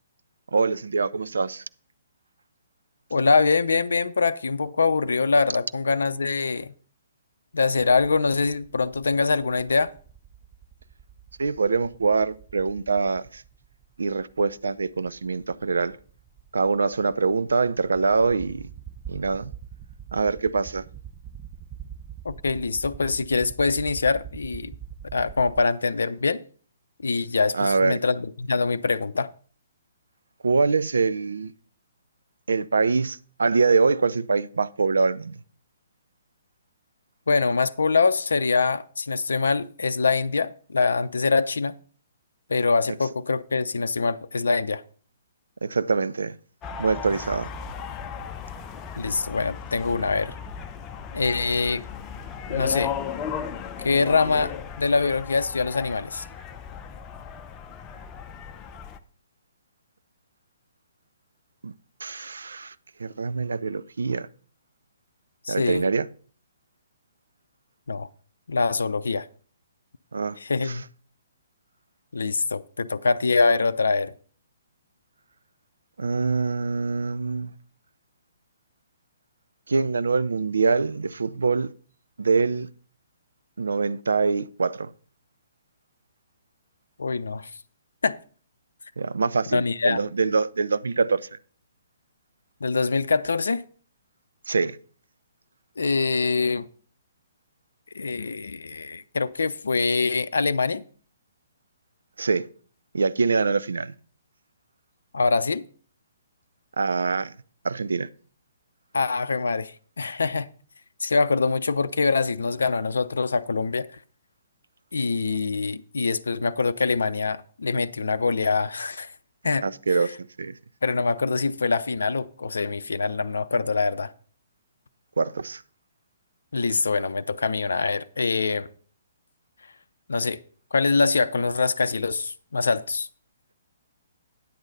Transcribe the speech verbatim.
Hola Santiago, ¿cómo estás? Hola, bien, bien, bien, por aquí un poco aburrido, la verdad, con ganas de, de hacer algo, no sé si pronto tengas alguna idea. Sí, podríamos jugar preguntas y respuestas de conocimiento general. Cada uno hace una pregunta intercalado y, y nada. A ver qué pasa. Ok, listo, pues si quieres puedes iniciar y ah, como para entender bien y ya A después ver, mientras voy pensando mi pregunta. ¿cuál es el, el país al día de hoy? ¿Cuál es el país más poblado del mundo? Bueno, más poblados sería, si no estoy mal, es la India, la, antes era China, pero hace Ex- poco creo que, si no estoy mal, es la India. exactamente, muy actualizado. Listo, bueno, tengo una, a ver. Eh, no sé, ¿qué rama de la biología estudia los animales? ¿Qué rama de la biología? ¿La Sí. veterinaria? No, la zoología. Ah, Listo, te toca a ti a ver otra vez. ah, ¿quién ganó el Mundial de Fútbol del noventa y cuatro? Uy, no, Ya, más no, ni fácil, del, do- idea. del, do- del dos mil catorce. ¿Del dos mil catorce? Sí, Eh, eh, creo que fue Alemania, sí. ¿Y a quién le ganó la final? a Brasil, A Argentina. a Jue madre. Sí, me acuerdo mucho porque Brasil nos ganó a nosotros, a Colombia, y, y después me acuerdo que Alemania le metió una goleada, Asquerosa, sí, sí, sí. pero no me acuerdo si fue la final o, o semifinal, no, no me acuerdo la verdad. Cuartos. Listo, bueno, me toca a mí una. A ver, eh, no sé, ¿cuál es la ciudad con los rascacielos más altos?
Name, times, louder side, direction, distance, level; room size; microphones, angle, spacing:
voice 1, 0.5-1.6 11.4-13.4 14.0-16.0 16.5-18.6 19.1-19.5 20.1-20.8 27.5-28.0 30.4-31.5 32.5-35.4 45.6-46.4 46.8-47.5 61.6-61.7 62.0-62.7 63.0-64.3 65.5-66.1 70.1-70.4 70.6-70.8 76.0-77.5 79.7-81.7 82.2-82.7 83.6-84.9 89.0-91.3 94.5-94.8 102.2-102.5 102.9-103.9 106.8-107.3 107.6-108.1 119.6-120.5 125.2-125.6, right 4 dB, 70° right, 0.5 m, -24 dB
voice 2, 3.1-6.7 7.5-9.9 22.2-24.7 25.1-26.4 27.0-29.3 37.3-41.8 42.5-44.8 49.0-50.3 51.1-51.8 52.5-52.9 53.8-56.2 65.4-65.8 67.9-68.1 68.5-69.3 70.4-70.8 72.1-74.1 87.0-87.5 88.0-88.2 89.5-90.0 92.6-93.6 95.8-96.7 97.9-100.8 105.1-105.6 108.9-110.5 111.0-113.9 114.9-119.1 119.4-119.6 120.0-120.1 120.8-124.1 126.5-128.7 130.1-130.4 130.7-133.1, left 4 dB, 70° left, 0.5 m, -24 dB
sound 1, 8.6-25.6, right 8 dB, 15° right, 0.7 m, -44 dB
sound 2, 46.6-59.0, left 7 dB, 20° left, 0.7 m, -36 dB
10.0 x 7.9 x 4.1 m
figure-of-eight pair, 125°, 0 cm